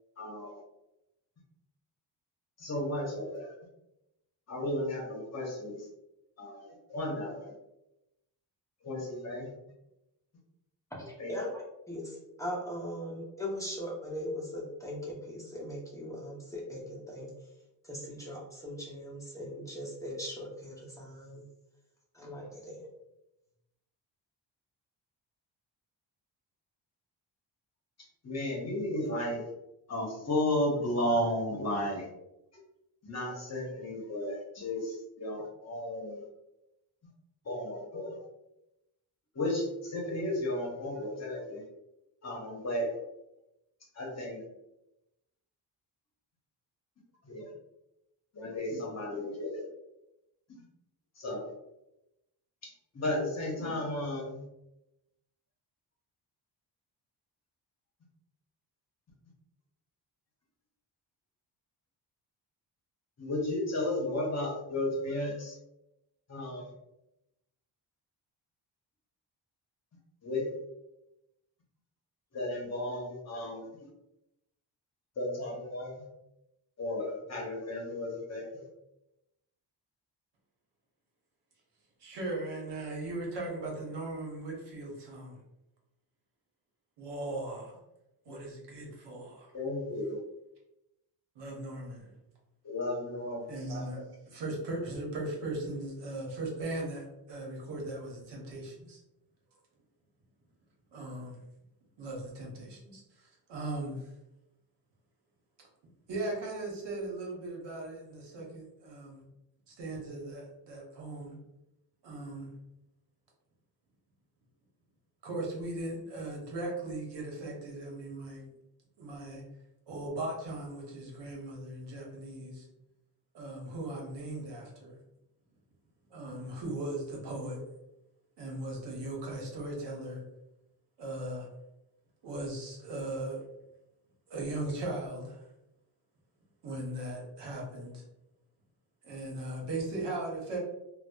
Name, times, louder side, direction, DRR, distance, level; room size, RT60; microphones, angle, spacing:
voice 1, 0.2-0.6 2.6-3.5 4.5-5.8 6.4-7.5 8.8-9.5 11.2-11.3 28.2-29.4 29.9-32.1 33.0-36.2 37.4-38.1 39.3-41.6 42.2-42.9 44.0-44.4 47.3-47.5 48.3-49.6 51.2-51.5 52.6-52.7 52.9-54.4 63.2-65.6 66.3-66.7 70.2-70.5 72.3-73.7 75.2-76.0 76.8-78.6 89.5-90.2 92.6-93.4, left 1 dB, 40° left, -2 dB, 0.8 m, -33 dB
voice 2, 11.0-17.3 17.8-21.4 22.1-22.9, equal, 5° left, -5 dB, 0.6 m, -39 dB
voice 3, 82.0-85.4 87.0-87.8 88.2-89.5 91.3-92.1 93.5-99.0 100.9-101.4 102.0-104.1 106.1-109.2 109.7-111.4 112.0-112.5 115.2-118.5 119.0-119.4 119.9-122.7 123.3-125.0 126.1-127.6 128.4-130.2 131.0-131.5 132.2-133.4 134.3-135.4 136.6-138.0 139.0-140.6, right 2 dB, 70° right, -1 dB, 0.9 m, -38 dB
2.6 x 2.1 x 2.2 m, 0.90 s
cardioid pair, 105°, 43 cm